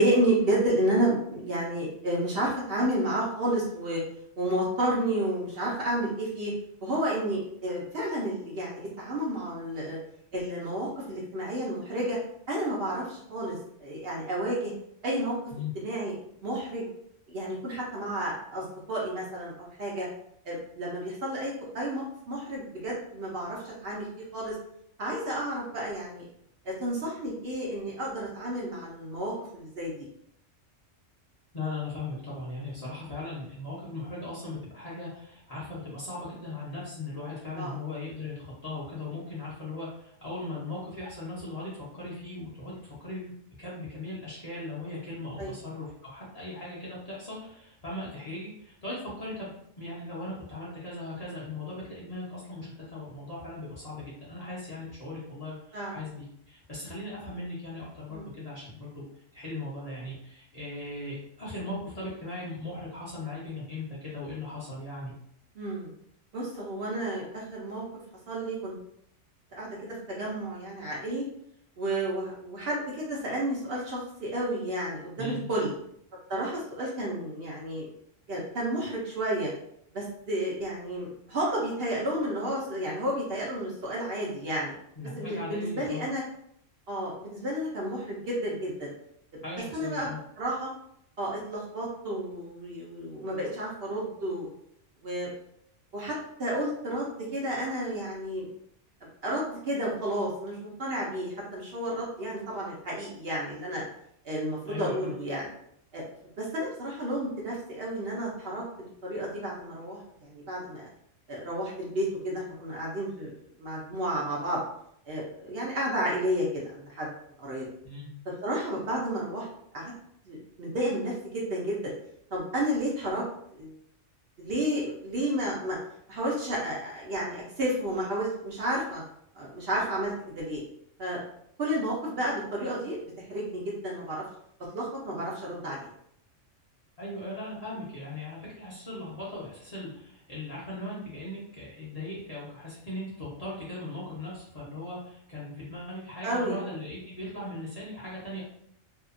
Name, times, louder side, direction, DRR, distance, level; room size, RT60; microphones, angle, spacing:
voice 1, 0.0-4.0 4.4-6.5 6.8-10.0 10.3-12.2 12.5-13.6 13.8-14.7 15.0-15.4 15.7-16.1 16.4-16.9 17.3-20.1 20.4-24.1 24.3-24.5 25.0-26.2 26.6-29.9 37.6-37.7 45.4-45.5 55.7-56.0 58.1-58.3 65.6-65.9 66.3-67.9 68.3-68.7 69.6-71.2 71.8-75.7 76.3-77.9 78.3-79.5 79.9-84.7 85.1-86.2 86.9-88.9 89.7-90.1 90.4-90.7 91.2-94.5 95.0-95.3 95.9-98.5 99.2-103.8 104.2-105.5 105.9-106.0 106.4-110.9 111.3-113.3 113.6-114.6 115.1-117.1 117.4-117.7 118.4-119.5 119.7-119.9 120.3-121.8 122.3-123.2 123.5-123.7 124.4-125.8 126.1-129.0 129.3-130.6 131.0-131.2 131.6-134.2 134.7-135.9 146.2-146.6, right 1 dB, 60° right, -4 dB, 0.8 m, -31 dB
voice 2, 31.5-43.3 43.6-49.5 49.8-59.0 59.3-65.1 75.2-75.4 85.0-86.1 89.4-90.2 104.7-105.1 117.8-118.1 137.0-148.4, left 2 dB, 35° left, -8 dB, 0.7 m, -38 dB
2.7 x 2.4 x 2.5 m, 0.71 s
omnidirectional pair, 1.3 m